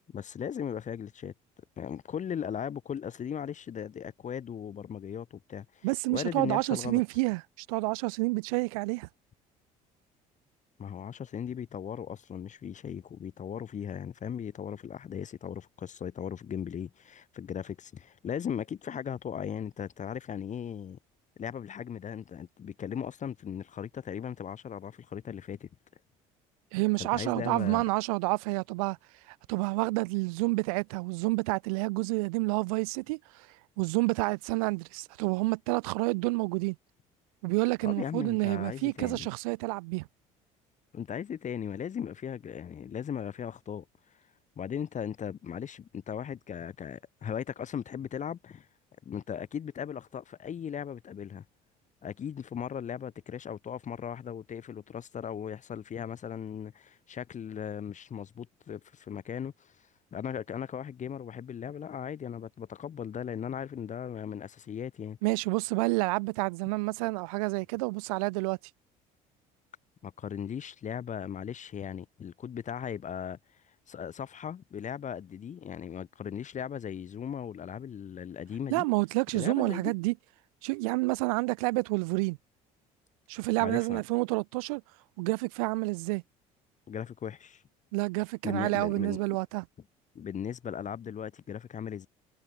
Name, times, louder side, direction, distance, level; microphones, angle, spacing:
voice 1, 0.1-1.3 1.8-7.0 10.8-21.0 21.4-25.7 27.0-27.8 37.8-39.3 40.9-43.9 44.1-44.3 44.6-48.7 49.1-51.5 52.0-65.2 70.0-73.4 73.7-78.8 79.3-79.9 83.6-84.0 86.9-87.6 88.4-89.2 90.1-92.1, left 8 dB, 45° left, 2.4 m, -38 dB
voice 2, 5.8-9.1 26.7-29.0 29.5-33.5 33.8-36.8 37.4-40.1 65.2-68.6 78.7-80.1 80.6-82.4 83.3-84.8 85.2-86.2 87.9-89.6, right 26 dB, 85° right, 0.5 m, -29 dB
supercardioid pair, 75°, 18 cm